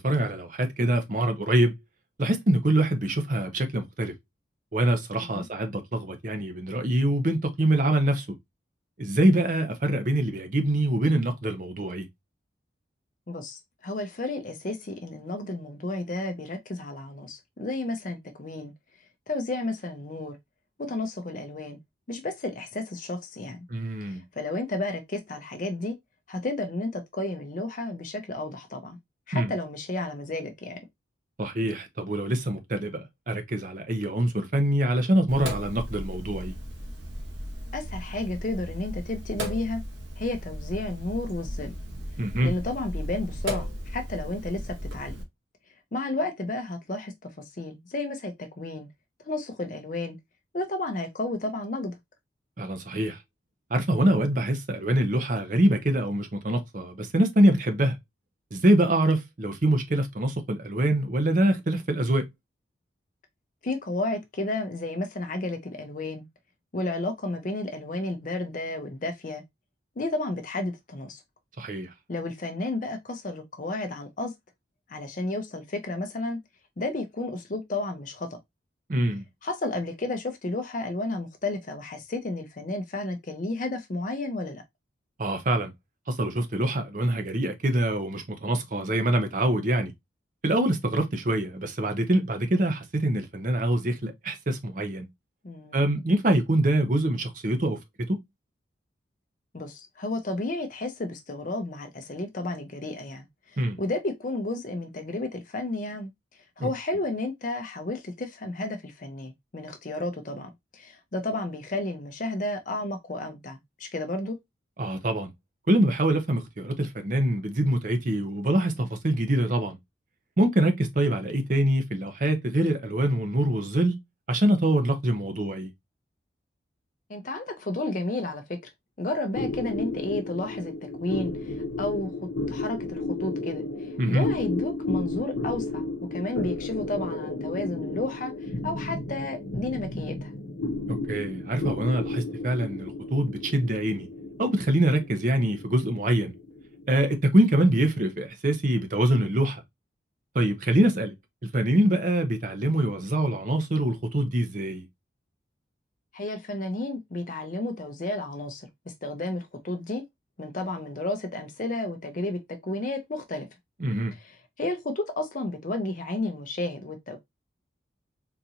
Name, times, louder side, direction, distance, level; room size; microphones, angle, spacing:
voice 1, 0.0-1.7 2.2-4.1 4.7-8.3 9.0-12.1 23.7-24.2 29.3-29.5 31.4-36.5 42.2-42.5 52.6-53.2 53.7-58.0 58.5-62.2 71.6-71.9 78.9-79.2 85.2-85.7 86.1-89.9 90.4-95.1 95.7-97.8 98.1-98.2 103.6-103.8 106.6-106.7 114.8-115.3 115.7-119.8 120.4-123.9 124.3-125.7 134.0-134.3 140.9-144.1 144.4-146.3 146.9-149.6 150.3-151.1 151.5-154.9 163.8-164.1, right 1 dB, 45° right, 0.7 m, -24 dB
voice 2, 13.3-18.7 19.3-20.4 20.8-21.8 22.1-23.6 24.0-25.9 26.3-29.0 29.3-30.8 37.7-39.8 40.2-41.8 42.4-45.2 45.9-48.9 49.2-50.2 50.5-51.9 63.6-66.3 66.7-69.4 70.0-71.2 72.1-74.3 74.9-76.4 76.8-78.4 79.4-84.6 95.4-95.8 99.5-103.3 103.8-106.1 106.6-114.4 127.1-128.7 129.0-140.3 156.1-158.7 159.0-160.0 160.4-163.5 164.1-167.2, left 2 dB, 45° left, 0.5 m, -32 dB
Sink (filling or washing), 35.3-45.2, equal, 75° right, 1.2 m, -36 dB
sound 1, 129.3-148.1, left 2 dB, 75° left, 0.8 m, -33 dB
3.9 x 2.5 x 2.8 m
head